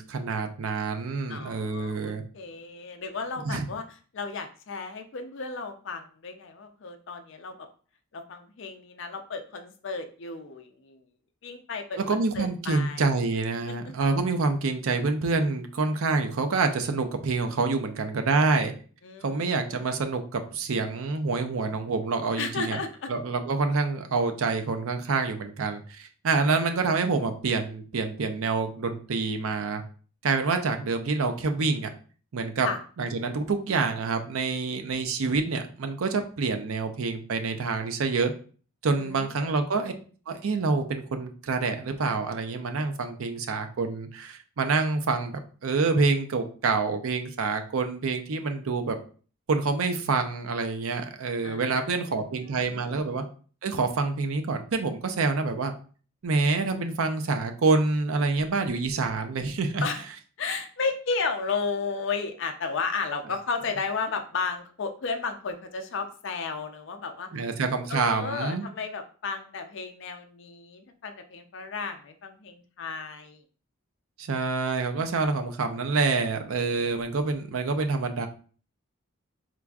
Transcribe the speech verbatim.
ขนาดนั้น อ๋อ เอโออ เค นึกว่าเราแบบว่า เราอยากแชร์ให้เพื่อน ๆ เราฟังด้วยไงว่า เออ ตอนเนี้ยเราแบบ เราฟังเพลงนี้นะ เราเปิดคอนเสิร์ตอยู่ อย่างงี้ วิ่งไปเปิเรดาก็มีควคอนเสิร์ตไป ามเกรงใจนะครับ เออ ก็มีความเกรงใจเพื่อน ๆ ค่อนข้างอยู่ เขาก็อาจจะสนุกกับเพลงของเขาอยู่เหมือนกันก็ได้ อืเขาไม่อยากจะม มาสนุกกับเสียงโหยหวนของผมหรอก เอาจริง ๆ อะ เรา เราก็ค่อนข้างเอาใจคนข้าง ๆ อยู่เหมือนกัน อา อันนั้นมันก็ทำให้ผมอะเปลี่ยน เปลี่ยน เปลี่ยนแนวดนตรีมา กลายเป็นว่าจากเดิมที่เราแค่วิ่งอะ เหมือนกัคบ่ะ หลังจากนั้นทุก ๆ อย่างอะครับใน ในชีวิตเนี่ย มันก็จะเปลี่ยนแนวเพลงไปในทางนี้เสียเยอะ จนอืบางครั้งเราก็ เอ๊ะ ม ว่า เอ๊ะ เราเป็นคนกระแดะหรือเปล่า อะไรเงี้ย มานั่งฟังเพลงสากล มานั่งฟังแบบ เออ เพลงเก่า ๆ เพลงสากล เพลงที่มันดูแบบคนเขาไม่ฟัง อะไรอย่างเงี้ย เออ อเวลาเพื่อนขอเพลงไทยมา แล้วก็แบบว่า า เฮ้ย ขอฟังเพลงนี้ก่อน เพื่อนผมก็แซวนะแบบว่า "แหม ทำเป็นฟังสากล" อะไรเงี้ย "บ้านอยู่อีสาน" ไร เงี้ย ไม่เกี่ยวเลย อา แต่ว่า อา เราก็เข้าใจได้ว่าแบบบางคน เพื่อนบางคนเขาจะชอบแซวเนาะว่าแบบว่า เออ แซวเอขอ ำ ทำๆ ไมแบบฟังแต่เพลงแนวนี้ ถ้าฟังแต่เพลงฝรั่ง ไม่ฟังเพลงไทย ใช่ เขาก็แซวเราขำ ๆ นั่นแหละ เออ มันก็เป็น มันก็เป็นธรรมดา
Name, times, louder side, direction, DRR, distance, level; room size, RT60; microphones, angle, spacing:
voice 1, 0.0-2.2 3.4-3.7 12.0-18.7 19.2-22.8 23.1-29.8 30.2-31.9 32.3-32.7 33.0-38.3 38.8-39.9 40.3-49.0 49.5-53.2 53.6-55.7 56.2-59.8 67.3-68.6 74.2-78.3, right 4 dB, 75° right, 6 dB, 0.5 m, -27 dB
voice 2, 1.3-3.8 4.1-7.6 8.1-11.0 11.4-13.0 13.7-13.8 19.0-19.8 22.4-23.1 26.4-26.7 32.6-32.8 39.0-39.5 51.4-53.0 59.8-60.0 60.4-67.3 67.9-73.4, left 4 dB, 55° left, 6 dB, 0.4 m, -34 dB
4.5 x 2.4 x 2.3 m, 0.40 s
head